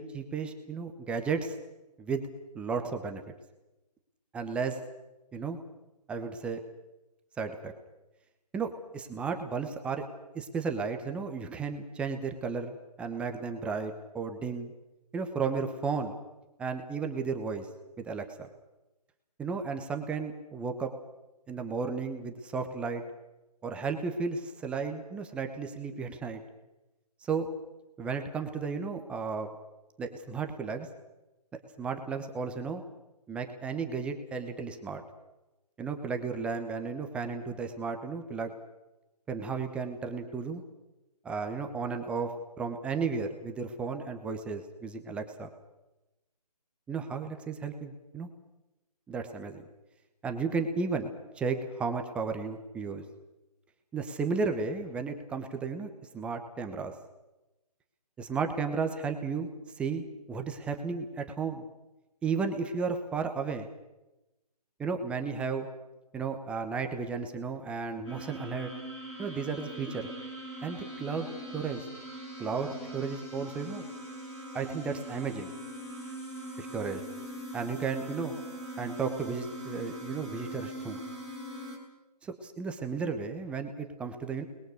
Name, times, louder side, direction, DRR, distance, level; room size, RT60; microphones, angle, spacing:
voice 1, 0.0-1.5 2.0-2.3 2.5-3.2 4.3-4.8 5.3-5.6 6.1-6.6 7.4-7.7 8.5-10.0 10.3-14.7 15.1-16.1 16.6-17.7 18.0-18.5 19.4-20.9 21.5-23.0 23.6-26.4 27.2-27.5 28.0-29.5 30.0-30.9 31.8-32.8 33.3-35.0 35.8-38.5 39.3-40.6 41.2-42.3 42.6-45.5 46.9-48.3 49.1-49.6 50.2-53.0 53.9-56.9 58.2-59.5 59.7-61.7 62.2-63.7 64.8-65.7 66.1-68.7 69.2-70.1 70.6-71.9 72.4-73.8 74.5-75.5 76.6-77.0 77.5-78.3 78.8-81.0 82.2-84.5, right 5 dB, 5° right, 5 dB, 1.0 m, -34 dB
sound 1, 68.1-81.8, right 1 dB, 10° left, 4.6 m, -42 dB
29.5 x 21.0 x 6.4 m, 1.0 s
figure-of-eight pair, 150°, 21 cm